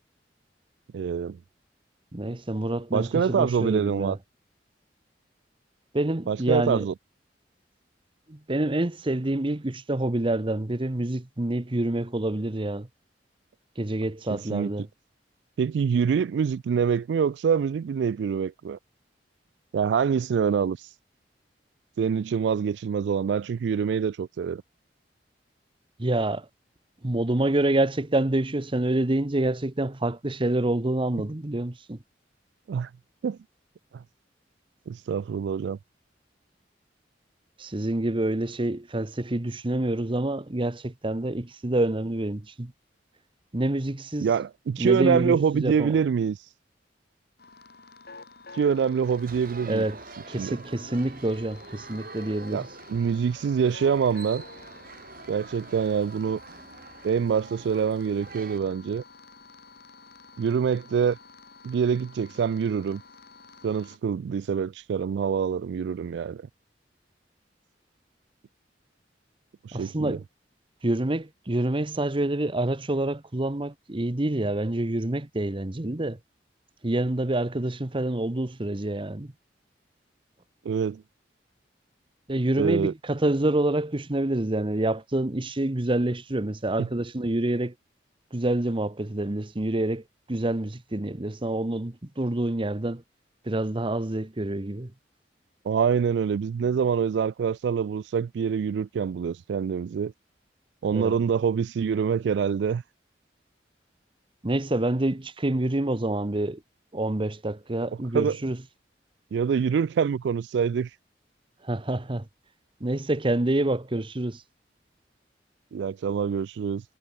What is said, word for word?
Ee, Neyse Murat Başka ne Menteş'i tarz boş verelim hobilerin var? ya. Benim Başka ne tarz? yani benim en sevdiğim ilk üçte hobilerden biri müzik dinleyip yürümek olabilir ya. Gece geç Kesinlikle. saatlerde. Peki yürüyüp müzik dinlemek mi yoksa müzik dinleyip yürümek mi? Yani hangisini öne alırsın? Senin için vazgeçilmez olan. Ben çünkü yürümeyi de çok severim. Ya moduma göre gerçekten değişiyor. Sen öyle deyince gerçekten farklı şeyler olduğunu anladım biliyor musun? Estağfurullah hocam. Sizin gibi öyle şey felsefi düşünemiyoruz ama gerçekten de ikisi de önemli benim için. Ne müziksiz Ya iki ne de önemli yürüyüşsüz hobi diyebilir yapamam. miyiz? İki önemli hobi diyebilir miyiz Evet, içinde? kesin kesinlikle hocam, kesinlikle Ya diyebiliriz. müziksiz yaşayamam ben. Gerçekten yani bunu en başta söylemem gerekiyordu bence. Yürümekte bir yere gideceksem yürürüm. Canım sıkıldıysa ben çıkarım, hava alırım, yürürüm yani. Bu Aslında şekilde. yürümek yürümek sadece öyle bir araç olarak kullanmak iyi değil ya. Bence yürümek de eğlenceli de. Yanında bir arkadaşın falan olduğu sürece yani. Evet. Ya yürümeyi Ee, bir katalizör olarak düşünebiliriz yani. Yaptığın işi güzelleştiriyor. Mesela arkadaşınla yürüyerek güzelce muhabbet edebilirsin. Yürüyerek güzel müzik dinleyebilirsin. Ama onun durduğun yerden biraz daha az zevk veriyor gibi. aynen öyle. Biz ne zaman öz arkadaşlarla buluşsak bir yere yürürken buluyoruz kendimizi. Evet. Onların da hobisi yürümek herhalde. Neyse ben de çıkayım yürüyeyim o zaman bir on beş dakika. O kadar. Görüşürüz. Ya da yürürken mi konuşsaydık? Neyse kendine iyi bak görüşürüz. İyi akşamlar, görüşürüz.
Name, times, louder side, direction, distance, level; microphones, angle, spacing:
voice 1, 0.9-1.4 2.9-4.2 6.3-6.9 14.3-14.7 15.6-18.8 19.7-20.8 22.0-24.6 32.7-32.9 33.2-33.4 33.9-34.0 34.9-35.8 44.2-46.4 48.5-49.8 50.4-50.6 52.5-54.4 55.3-56.4 57.0-59.0 60.4-61.2 61.6-63.0 63.6-66.4 69.6-70.2 80.7-81.0 82.6-82.9 86.8-86.9 95.7-100.1 100.8-102.8 108.1-108.4 109.3-110.9 115.7-116.8, right 6 dB, 70° right, 0.3 m, -25 dB
voice 2, 2.1-4.2 5.9-6.9 8.3-12.9 13.8-14.9 26.0-26.5 27.0-32.0 37.6-42.7 43.5-44.3 44.8-45.9 49.7-50.0 50.3-52.7 69.7-70.2 70.8-76.2 76.8-79.3 82.3-87.7 88.3-93.0 93.4-94.9 100.9-101.2 104.4-106.6 106.9-108.6 111.6-112.3 112.8-114.4, right 1 dB, 30° right, 1.0 m, -27 dB
sound 1, 47.4-64.0, left 4 dB, 60° left, 5.6 m, -50 dB
sound 2, 49.0-58.6, right 4 dB, 55° right, 3.1 m, -45 dB
head